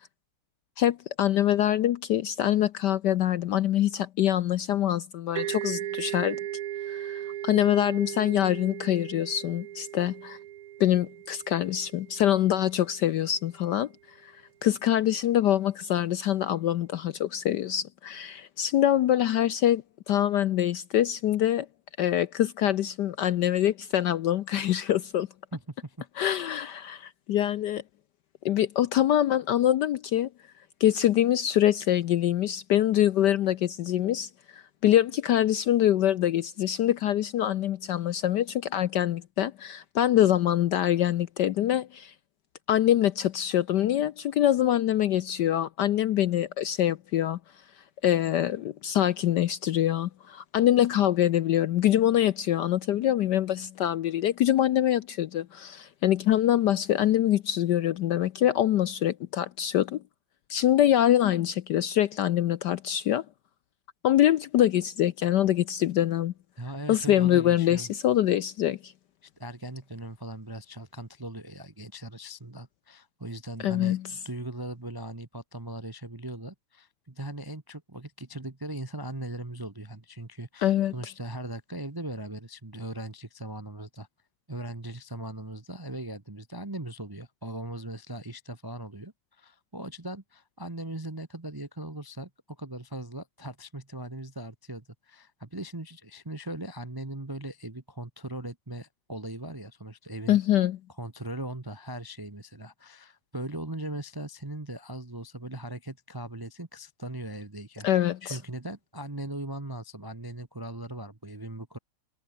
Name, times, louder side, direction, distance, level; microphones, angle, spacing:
voice 1, 0.8-6.4 6.9-10.4 10.8-13.9 14.2-14.3 14.6-21.7 22.0-25.3 26.2-27.8 28.4-30.3 30.8-42.1 42.7-47.4 48.0-60.0 60.5-63.2 64.0-66.3 66.9-68.9 73.6-74.1 80.6-80.9 100.3-100.8 107.8-108.4, left 12 dB, 70° left, 1.1 m, -24 dB
sound 1, 5.4-12.9, right 12 dB, 70° right, 0.9 m, -37 dB
voice 2, 25.5-26.1 66.6-67.9 69.4-84.1 84.5-100.4 101.0-111.8, right 1 dB, 20° right, 0.6 m, -39 dB
omnidirectional pair, 2.4 m